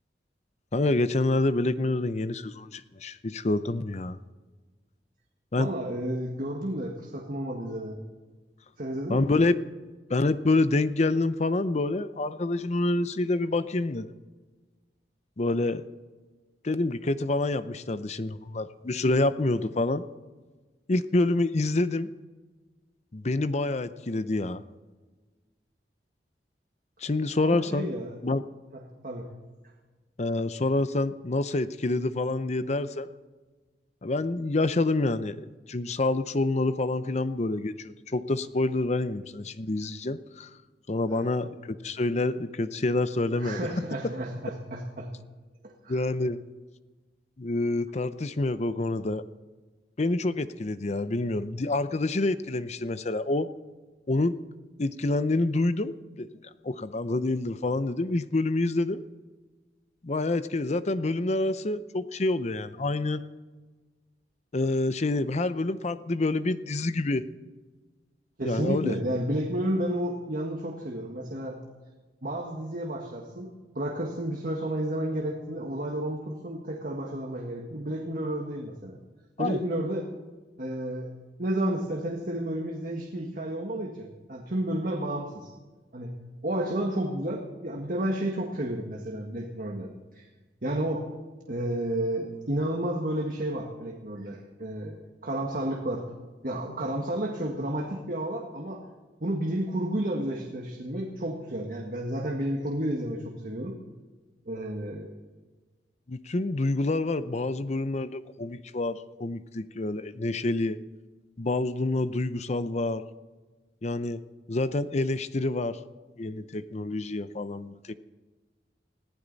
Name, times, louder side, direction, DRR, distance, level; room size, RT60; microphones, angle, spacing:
voice 1, 0.7-4.2 5.5-5.7 9.1-9.6 10.1-14.1 15.4-15.8 16.6-20.1 20.9-22.1 23.1-24.6 27.0-27.9 28.2-28.4 30.2-33.1 34.0-40.5 40.9-43.6 45.9-46.4 47.4-49.2 50.0-53.5 54.1-54.3 54.8-56.3 56.6-59.0 60.0-63.2 64.5-67.3 68.4-69.0 79.4-79.6 106.1-110.8 111.4-113.0 113.8-114.2 114.5-115.8 116.2-117.9, left 2 dB, 40° left, 13 dB, 0.6 m, -27 dB
voice 2, 5.6-8.0 8.8-9.3 27.4-28.1 28.7-29.3 41.1-41.3 43.4-45.1 45.6-46.1 68.4-71.6 72.2-79.0 79.4-80.1 80.6-81.1 81.4-85.5 85.9-86.1 86.4-89.9 90.1-90.3 90.6-91.1 91.5-95.0 95.2-96.0 96.4-98.8 99.2-103.8 104.4-105.1, right 1 dB, 50° right, 0 dB, 1.7 m, -31 dB
20.5 x 15.0 x 4.1 m, 1.3 s
head